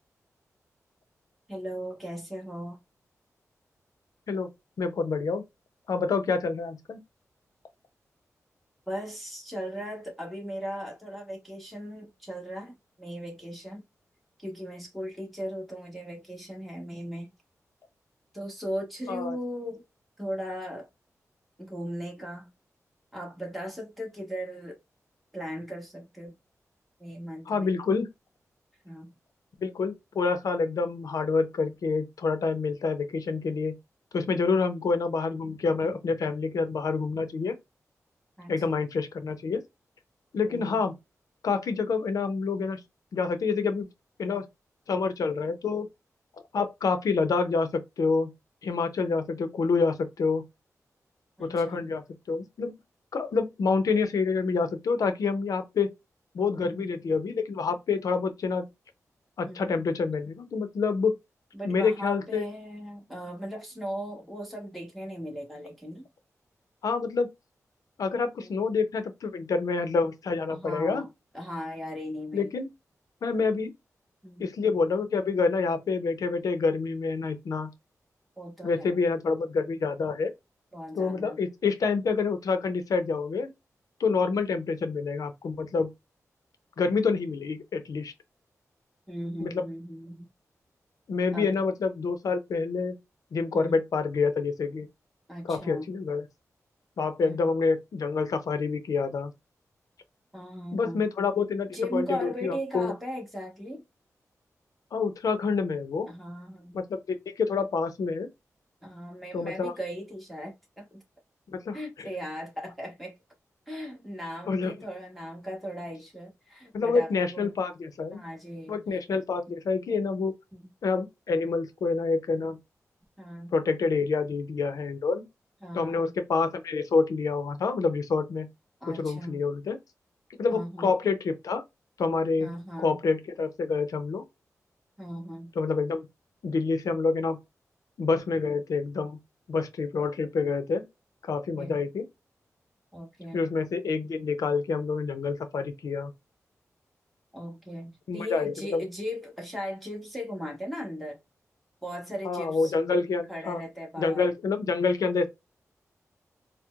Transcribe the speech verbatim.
Hello, कैसे हो? Hello. मैं बहुत बढ़िया हूँ। आप बताओ क्या चल रहा है आजकल। बस चल रहा है। तो अभी मेरा थोड़ा वेकेशन चल रहा है, मई वेकेशन। क्योंकि मैं स्कूल टीचर हूँ तो मुझे वेकेशन है मई में। तो सोच रही आ, हूँ थोड़ा घूमने का। आप बता सकते हो किधर प्लान कर सकते हो मई मंथ हाँ, में? बिल्कुल। हाँ। बिल्कुल पूरा साल एकदम हार्ड वर्क करके थोड़ा टाइम मिलता है वेकेशन के लिए। तो इसमें जरूर हमको है ना बाहर घूम के हमें अपने फैमिली के साथ बाहर घूमना चाहिए। हाँ एकदम जी। माइंड फ्रेश करना चाहिए। लेकिन हम्म। हाँ, काफ़ी जगह है ना हम लोग है ना जा सकते हैं, जैसे कि अभी है ना समर चल रहा है तो आप काफ़ी लद्दाख जा सकते हो, हिमाचल जा सकते हो, कुल्लू जा सकते हो, अच्छा। उत्तराखंड जा सकते हो, मतलब का- मतलब माउंटेनियस एरिया में जा सकते हो, ताकि हम यहाँ पे बहुत गर्मी रहती है अभी, लेकिन वहाँ पे थोड़ा बहुत है ना अच्छा हम्म। टेम्परेचर मिलेगा तो मतलब बट मेरे वहां ख्याल पे से। अ, मतलब स्नो वो सब देखने नहीं मिलेगा लेकिन। हाँ मतलब अगर आपको स्नो देखना है तब तो विंटर में मतलब अच्छा जाना पड़ेगा। हाँ हाँ यार, इन्हीं में। लेकिन मैं मैं अभी हम्म। इसलिए बोल रहा हूँ कि अभी ना यहाँ पे बैठे बैठे गर्मी में है ना इतना, वो तो है। वैसे भी है ना थोड़ा बहुत गर्मी ज़्यादा है। बहुत तो ज्यादा। मतलब इस इस टाइम पे अगर उत्तराखंड इस साइड जाओगे तो नॉर्मल टेम्परेचर मिलेगा आपको, मतलब गर्मी तो नहीं मिलेगी एटलीस्ट। हम्म हम्म मतलब हम्म हम्म। मैं भी है अब। ना मतलब दो साल पहले जिम हम्म। कॉर्बेट पार्क गया था, जैसे कि काफी अच्छा। अच्छी जगह है। वहाँ पे हाँ एकदम हमने जंगल सफारी भी किया था। हाँ बस हाँ। मैं थोड़ा बहुत है ना जिम डिसअपॉइंटेड हूँ कि कॉर्बेट ये आपको। कहाँ पे है एग्जैक्टली? हाँ, उत्तराखंड में है वो, हाँ मतलब दिल्ली के थोड़ा पास में है। हाँ, मैं तो मैं भी मतलब गई थी शायद। मतलब तो याद आ रहा है मेरे को। नाम के मतलब थोड़ा नाम का थोड़ा इशू है। मतलब वो बट एक आप नेशनल बोल। पार्क जैसा है। हाँ जी। वो एक नेशनल पार्क जैसा है कि है ना वो एनिमल्स को है ना एक है ना हाँ प्रोटेक्टेड एरिया दे दिया है एंड ऑल। तो हमने हाँ। उसके पास हमने रिसोर्ट लिया हुआ था, मतलब रिसोर्ट में कुछ अच्छा। रूम्स लिए हुए थे, मतलब वो हाँ हाँ कॉर्पोरेट ट्रिप था। तो हमारे हाँ हाँ कॉर्पोरेट की तरफ से गए थे हम लोग। हाँ हाँ। तो मतलब एकदम दिल्ली से हम लोग है ना बस में गए थे, एकदम बस ट्रिप रोड ट्रिप पे गए थे। काफ़ी ओके। मज़ा आई थी। ओके। फिर उसमें से एक दिन निकाल के हम लोगों ने जंगल सफारी किया। ओके। तो मज़ा ये आई थी जी, मतलब। जीप शायद जीप से घुमाते ना अंदर। बहुत सारे हाँ, वो जीप्स जंगल के खड़े हाँ रहते हैं जंगल बाहर। मतलब जंगल के अंदर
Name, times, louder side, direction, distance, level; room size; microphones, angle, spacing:
voice 1, 1.5-2.8 8.9-13.8 14.4-17.3 18.3-19.8 20.2-20.9 21.6-22.5 23.1-24.8 25.3-26.4 27.0-27.8 28.8-29.1 38.4-38.8 40.4-40.8 51.4-51.9 56.5-56.8 59.4-59.8 61.5-66.1 68.4-68.6 70.5-71.1 71.3-72.5 74.2-74.5 78.4-79.0 80.7-81.4 89.1-90.2 91.3-91.6 93.5-93.8 95.3-95.9 97.2-97.4 100.3-101.0 101.7-103.8 106.1-106.7 108.8-111.0 111.7-113.1 113.7-117.5 118.1-119.2 120.5-120.6 123.2-123.5 125.6-126.1 128.8-129.4 130.5-130.9 132.4-133.0 135.0-135.5 141.6-141.8 142.9-143.5 147.3-151.2 151.8-152.7 153.3-154.3, equal, ahead, 1.3 m, -38 dB
voice 2, 4.8-5.4 5.9-7.0 19.1-19.4 27.5-28.1 29.6-33.8 34.1-37.6 38.5-39.6 40.3-40.9 41.4-42.8 43.1-43.9 44.2-44.5 44.9-45.9 46.5-48.3 48.6-50.4 51.4-52.0 52.3-52.7 53.1-55.9 56.3-58.7 59.4-61.2 61.6-62.4 66.8-67.3 68.0-71.0 72.3-72.7 73.2-73.7 74.4-77.7 78.6-80.3 80.9-83.5 84.0-85.9 86.8-88.1 89.4-89.6 91.1-93.0 93.3-94.9 95.5-96.2 97.0-99.3 100.7-102.9 104.9-106.1 106.7-108.3 109.3-109.7 111.5-111.8 114.5-114.7 116.7-118.2 118.7-120.3 120.8-122.6 123.5-125.2 125.7-128.5 128.9-129.8 130.4-131.6 132.0-132.5 132.8-134.2 135.6-136.1 136.4-137.4 138.0-139.2 139.5-140.9 141.2-142.0 143.3-146.1 148.1-148.8 152.2-153.6 154.0-155.3, left 4 dB, 80° left, 0.6 m, -27 dB
4.3 x 2.1 x 2.4 m
wide cardioid pair, 80°, 6 cm